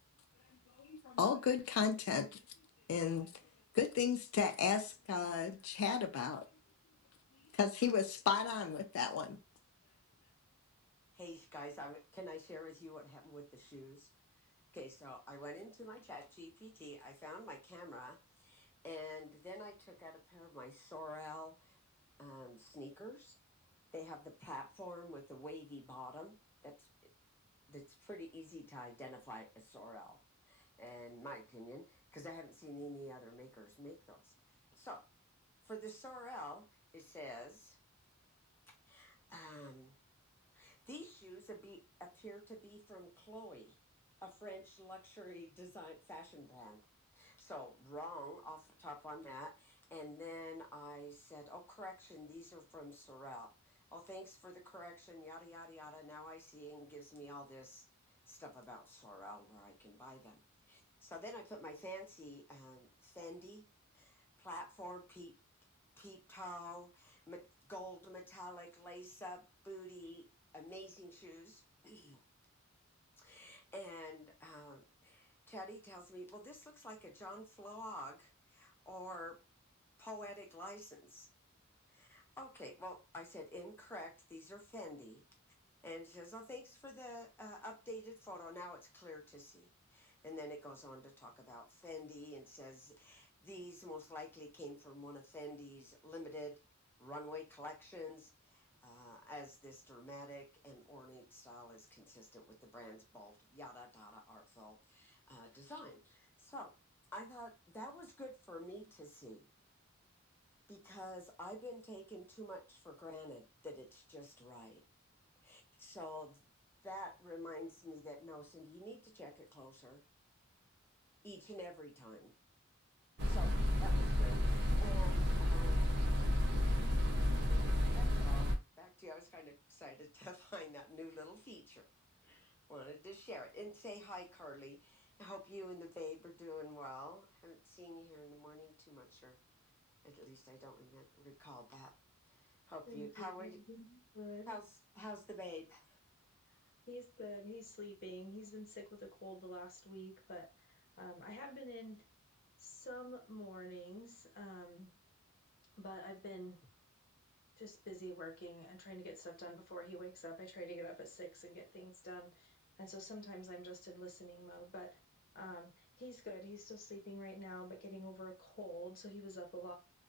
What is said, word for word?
all good content and good things to ask uh, Chad about, because he was spot on with that one. Hey guys, I, can I share with you what happened with the shoes? Okay, so I went into my Chat G P T, I found my camera, and then I took out a pair of my Sorel um, sneakers. They have the platform with the wavy bottom. That's that's pretty easy to identify as Sorel, in my opinion, because I haven't seen any other makers make those. So, for the Sorel, it says, um, these shoes be, appear to be from Chloe, a French luxury design fashion brand. So, wrong off the top on that. And then I said, oh, correction, these are from Sorel. Oh, thanks for the correction, yada, yada, yada. Now I see, and gives me all this stuff about Sorel where I can buy them. So then I put my fancy um, Fendi platform, peep, peep toe, gold metallic lace-up booty, amazing shoes. And um, Chatty tells me, well, this looks like a John Flog or Poetic License. Okay, well, I said incorrect. These are Fendi. And she says, oh, thanks for the uh, updated photo. Now it's clear to see. And then it goes on to talk about Fendi and says, these most likely came from one of Fendi's limited runway collections, uh, as this dramatic and ornate style is consistent with the brand's bold, yada, yada, artful uh, design. So I thought that was good for me to see, because I've been taking too much for granted that it's just right. So that reminds me that, no, Cindy, you need to check it closer each and every time. So that was good. And um, that's all. Back to you. I was kind of excited to find that new little feature. Wanted to share it. And say hi, Carly. I hope you and the babe are doing well. I haven't seen you here in the morning too much, or at least I don't remember, recall that. Hope you. How are you? Good. How's how's the babe? He's good. He's sleeping. He's been sick with a cold the last week, but um, I have been in some mornings, um, but I've been just busy working and trying to get stuff done before he wakes up. I try to get up at six and get things done, and so sometimes I'm just in listening mode, but um, he's good. He's still sleeping right now, but getting over a cold, so he was up a lot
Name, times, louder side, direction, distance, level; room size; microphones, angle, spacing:
voice 1, 0.8-2.4 2.9-3.3 3.7-6.4 7.5-9.4, left 7 dB, 80° left, 0.3 m, -34 dB
voice 2, 11.1-14.1 14.7-18.2 18.4-21.8 22.2-23.3 23.9-26.3 26.6-26.9 27.7-30.2 30.5-34.3 34.7-35.0 35.7-36.7 36.9-37.8 38.9-40.0 40.5-43.7 44.2-46.8 47.1-57.8 58.3-60.4 60.7-63.7 63.9-65.3 66.0-72.2 73.2-79.4 80.0-81.3 81.9-85.2 85.8-96.6 97.0-106.7 107.1-109.4 110.7-114.8 115.4-116.4 116.8-120.0 121.2-122.3 123.2-123.5 123.8-126.0 127.5-128.5 128.8-131.9 132.2-139.4 140.0-141.9 142.3-143.6 144.5-146.0, left 1 dB, 10° left, 0.5 m, -50 dB
sound 1, 123.2-128.5, left 1 dB, 55° right, 0.5 m, -31 dB
voice 3, 142.9-144.6 146.9-152.0 152.6-154.9 155.8-156.6 157.6-165.0 165.3-169.7, equal, 45° left, 0.7 m, -49 dB
2.6 x 2.1 x 2.4 m
head